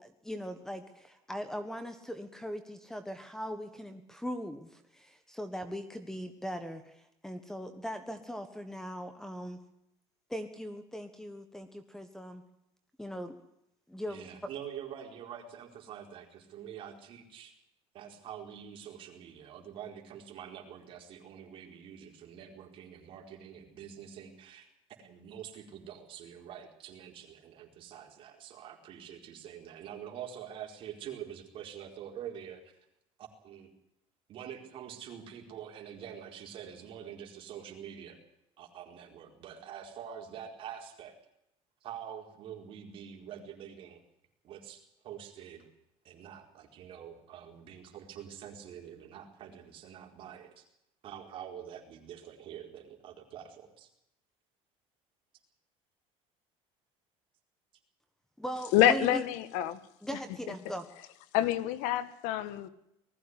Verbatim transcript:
you know, like I, I want us to encourage each other how we can improve so that we could be better. And so that that's all for now. Um, thank you, thank you, thank you, Prism. You know, you're yeah. No, you're right. You're right to emphasize that, because for me, I teach. That's how we use social media. Everybody that comes to my network, that's the only way we use it, for networking and marketing and businessing. And most people don't. So you're right to mention and emphasize that. So I appreciate you saying that. And I would also ask here too, it was a question I thought earlier, um, when it comes to people, and again, like she said, it's more than just a social media uh, network, but as far as that aspect, how will we be regulating what's posted and not, like, you know, um, being culturally sensitive and not prejudiced and not biased? How, how will that be different here than other platforms? Well, let, we, let me, oh. Go ahead, Tina, go. I mean, we have some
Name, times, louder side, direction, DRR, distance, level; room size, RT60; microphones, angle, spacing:
voice 1, 0.0-9.6 10.3-12.4 13.0-13.4 13.9-14.3 58.4-59.2 60.0-60.8, equal, 5° left, 9 dB, 1.4 m, -40 dB
voice 2, 14.1-17.5 17.9-24.7 25.0-32.6 33.2-33.7 34.3-38.2 38.6-41.1 41.8-44.0 44.4-45.7 46.0-50.6 51.0-53.9, right 9 dB, 45° right, 2 dB, 4.6 m, -46 dB
voice 3, 58.7-59.8 61.3-62.7, left 12 dB, 80° left, 14 dB, 1.6 m, -27 dB
20.0 x 15.0 x 9.7 m, 0.82 s
cardioid pair, 150°, 12 cm